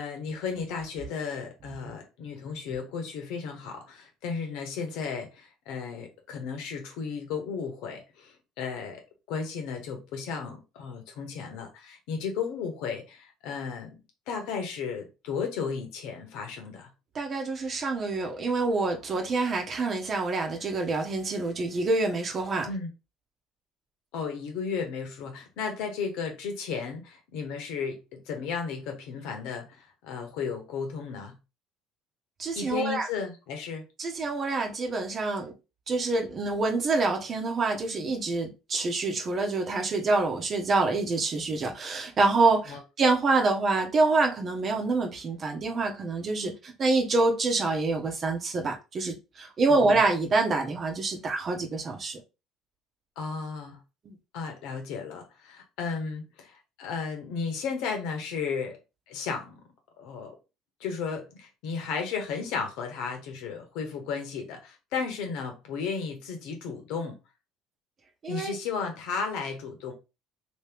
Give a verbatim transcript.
呃，你和你大学的呃女同学过去非常好，但是呢，现在呃可能是出于一个误会，呃，关系呢就不像呃从前了。你这个误会，呃，大概是多久以前发生的？大概就是上个月，因为我昨天还看了一下我俩的这个聊天记录，就一个月没说话。嗯。哦，一个月没说。那在这个之前，你们是怎么样的一个频繁的呃会有沟通呢？之一天前我俩一次还是？之前我俩基本上就是，嗯，文字聊天的话就是一直持续，除了就是他睡觉了，我睡觉了，一直持续着。然后哦。电话的话，电话可能没有那么频繁，电话可能就是那一周至少也有个三次吧，就是因为我俩哦。一旦打电话就是打好几个小时。哦。啊，了解了。嗯。呃，你现在呢是想，呃，就说你还是很想和他就是恢复关系的，但是呢，不愿意自己主动，你因为是希望他来主动。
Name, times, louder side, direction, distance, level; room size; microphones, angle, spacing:
voice 1, 0.0-9.0 9.3-14.0 14.3-16.9 22.6-22.9 24.1-31.4 32.5-33.8 42.7-42.8 49.7-49.9 53.2-53.8 54.3-58.8 59.1-59.6 60.0-60.3 60.8-67.2 68.3-69.9, left 5 dB, 75° left, 1.1 m, -34 dB
voice 2, 17.1-22.7 32.4-33.1 34.0-35.5 35.9-52.2 54.1-54.2 68.2-68.5, right 3 dB, 40° right, 1.1 m, -26 dB
3.0 x 3.0 x 3.4 m
supercardioid pair, 90°, 0 cm